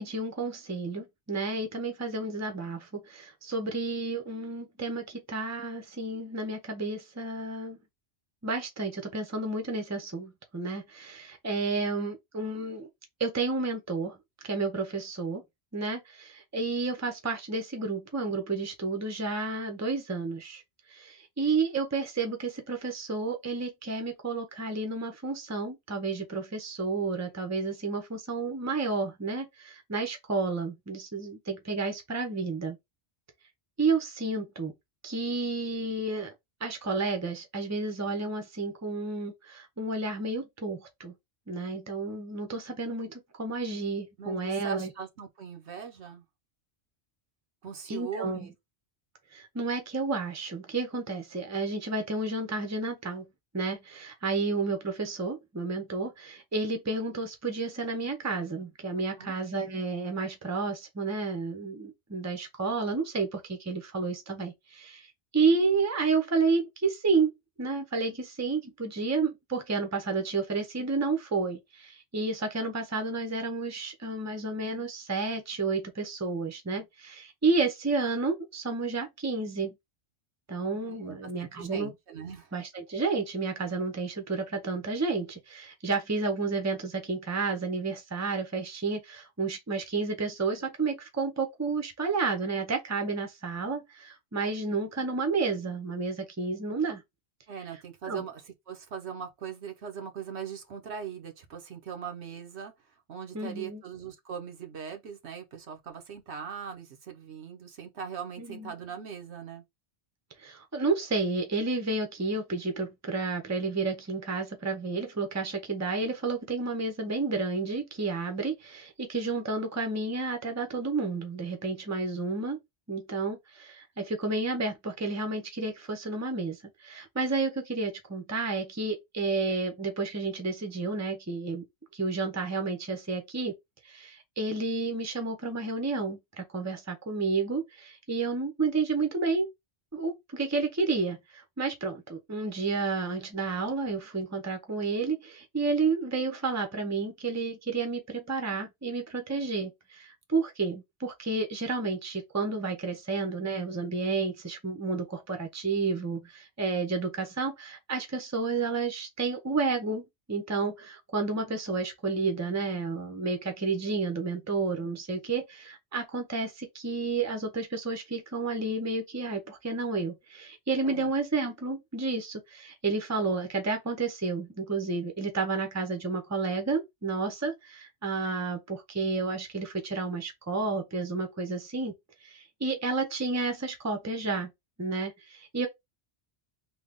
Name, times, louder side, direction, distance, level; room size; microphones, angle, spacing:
voice 1, 0.0-7.8 8.4-12.9 13.2-14.2 14.4-15.4 15.7-20.6 20.9-32.8 33.8-34.7 35.0-36.3 36.6-41.1 41.5-44.9 47.9-48.4 49.3-53.2 53.5-65.1 65.3-67.3 67.6-79.7 80.5-81.9 82.5-97.0 98.1-98.2 103.3-103.8 108.4-108.7 110.4-122.6 122.9-126.6 126.8-131.6 131.9-133.5 133.8-139.5 139.9-160.0 160.3-181.9 182.2-184.5 184.8-185.7, right 3 dB, 15° right, 0.7 m, -31 dB
voice 2, 44.2-46.2 47.6-48.5 59.2-59.3 80.8-82.5 97.5-102.7 103.1-109.6 170.8-171.1, right 7 dB, 80° right, 1.2 m, -40 dB
3.4 x 2.3 x 3.6 m
omnidirectional pair, 1.1 m